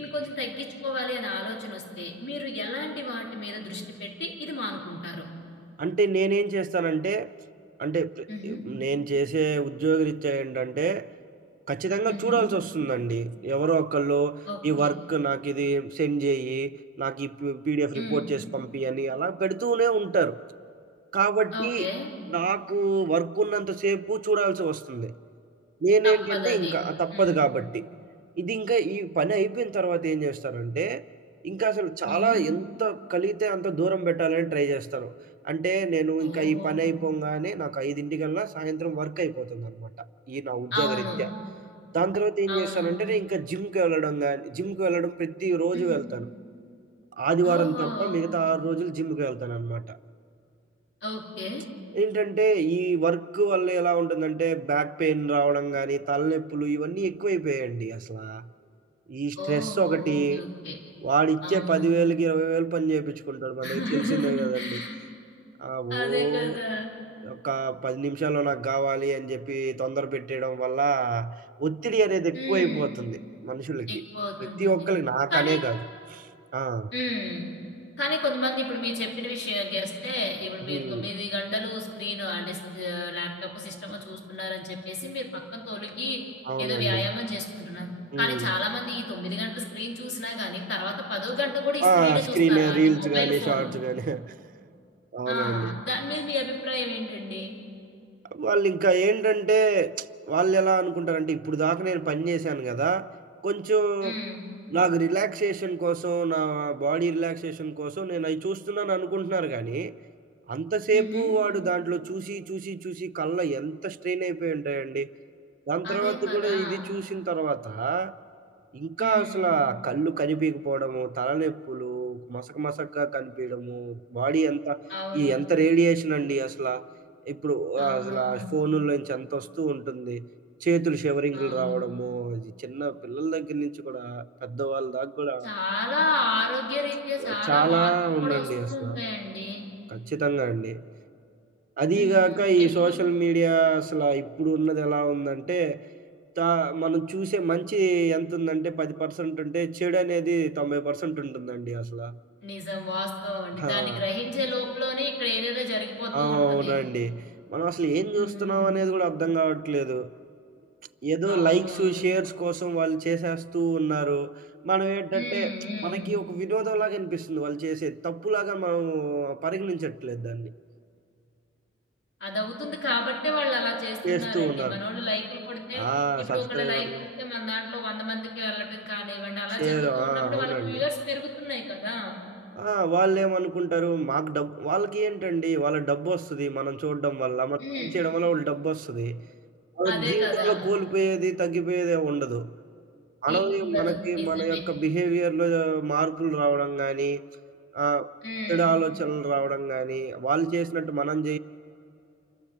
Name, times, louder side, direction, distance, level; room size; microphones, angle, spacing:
voice 1, 0.0-5.3 8.3-8.6 12.0-12.4 14.5-14.9 17.9-18.3 21.5-22.1 26.0-26.7 27.1-27.4 32.0-32.4 36.2-36.8 40.7-41.2 42.5-42.9 45.7-46.0 47.4-48.5 51.0-51.7 59.4-60.8 61.4-61.9 63.6-64.9 65.9-66.9 72.3-72.9 73.9-74.9 75.3-75.6 76.9-77.4 78.0-86.2 86.6-87.9 88.2-93.7 95.3-97.5 104.0-104.4 110.9-111.3 115.8-116.9 119.0-119.5 124.9-125.3 127.8-128.5 131.3-131.8 135.4-137.9 138.2-139.6 141.9-143.0 152.4-156.7 158.1-158.7 161.3-162.0 165.1-166.1 172.2-175.9 176.2-182.2 187.6-187.9 189.8-190.7 193.3-194.6 198.2-198.7, left 2 dB, 70° left, 2.9 m, -31 dB
voice 2, 5.8-7.3 7.8-11.1 11.7-20.4 21.1-21.9 22.3-25.1 25.8-27.9 28.4-31.0 31.4-35.1 35.4-39.9 40.3-41.3 41.9-46.3 47.2-50.0 51.9-58.5 59.1-60.4 61.0-64.8 65.6-66.6 67.2-73.2 73.4-74.1 74.6-75.8 76.1-76.3 76.5-76.9 80.7-81.1 86.5-87.1 88.1-88.5 91.8-94.4 95.1-95.7 98.3-103.1 103.4-104.2 104.7-110.0 110.5-115.1 115.7-118.1 118.7-124.9 125.1-126.8 127.3-130.2 130.6-135.5 137.2-139.0 139.9-140.8 141.8-145.9 146.4-152.2 153.6-154.0 156.1-160.1 161.0-165.6 165.8-170.5 174.0-174.8 175.7-177.0 179.6-180.8 182.6-189.2 189.8-192.5 193.2-197.2 197.7-198.1 198.5-201.4, right 5 dB, 50° right, 0.4 m, -26 dB
28.5 x 13.0 x 7.2 m
head